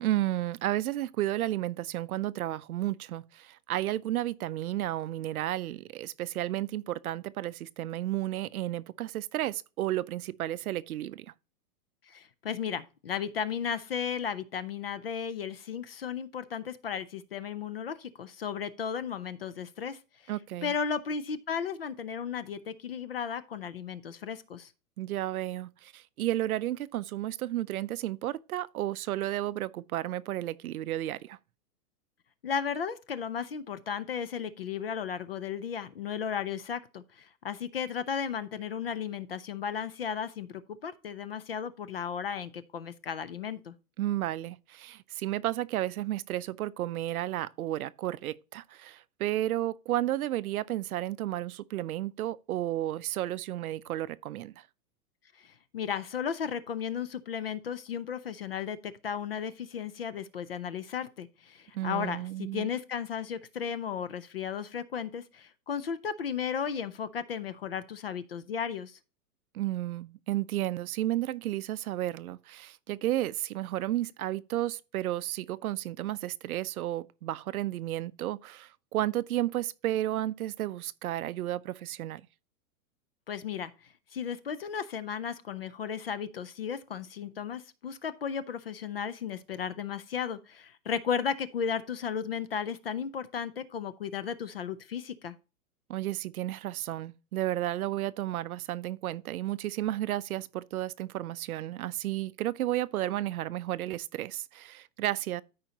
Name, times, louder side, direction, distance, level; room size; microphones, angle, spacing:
voice 1, 0.0-11.3 20.3-20.7 25.0-31.4 44.0-54.6 61.7-62.7 69.5-82.2 95.9-105.4, right 14 dB, 65° right, 0.6 m, -32 dB
voice 2, 12.0-20.3 20.6-24.7 32.4-43.7 55.4-69.0 83.3-95.4, left 7 dB, 40° left, 0.5 m, -35 dB
13.5 x 5.1 x 2.8 m
supercardioid pair, 180°, 46 cm